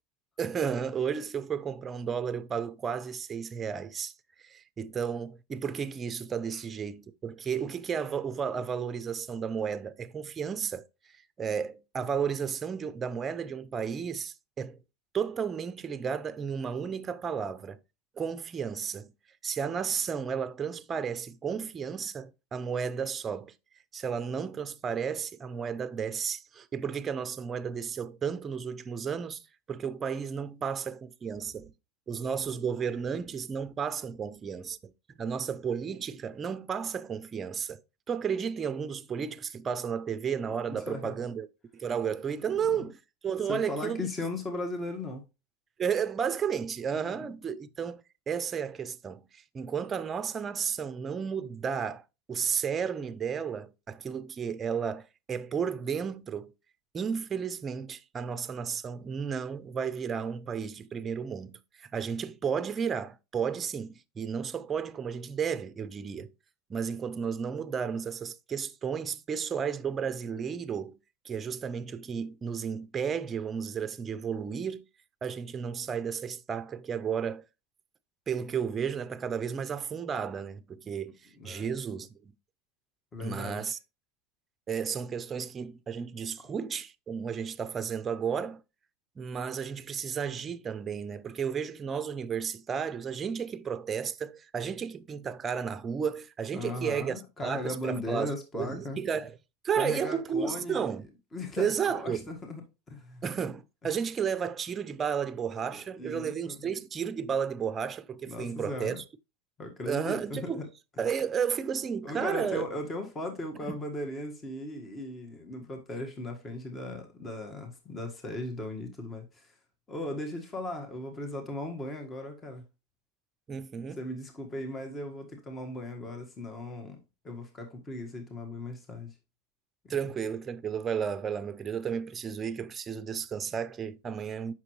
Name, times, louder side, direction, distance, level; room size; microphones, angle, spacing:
voice 1, 0.4-4.1 4.4-14.8 15.1-17.8 18.2-19.1 19.4-23.5 23.9-29.4 29.7-31.7 32.1-34.9 35.2-37.8 38.1-41.5 41.7-43.0 43.2-44.1 45.8-52.0 52.3-56.5 56.9-66.3 66.7-71.0 71.2-74.8 75.2-77.4 78.3-81.2 81.4-82.3 83.2-83.8 84.7-88.6 89.2-99.3 99.6-101.1 101.6-102.3 103.2-109.0 109.8-110.7 111.0-112.6 113.7-113.8 123.5-124.0 129.9-134.5, right 7 dB, 25° right, 0.6 m, -33 dB
voice 2, 40.7-41.2 42.8-42.9 43.5-45.2 47.0-47.1 81.3-81.7 83.1-83.7 96.5-99.0 99.8-101.0 101.3-103.2 105.7-106.7 108.2-109.0 109.6-110.7 112.0-119.6 119.9-122.6 124.0-127.0 127.2-129.1 129.8-129.9, left 1 dB, 20° left, 1.6 m, -37 dB
8.0 x 6.0 x 3.1 m
supercardioid pair, 115°, 0 cm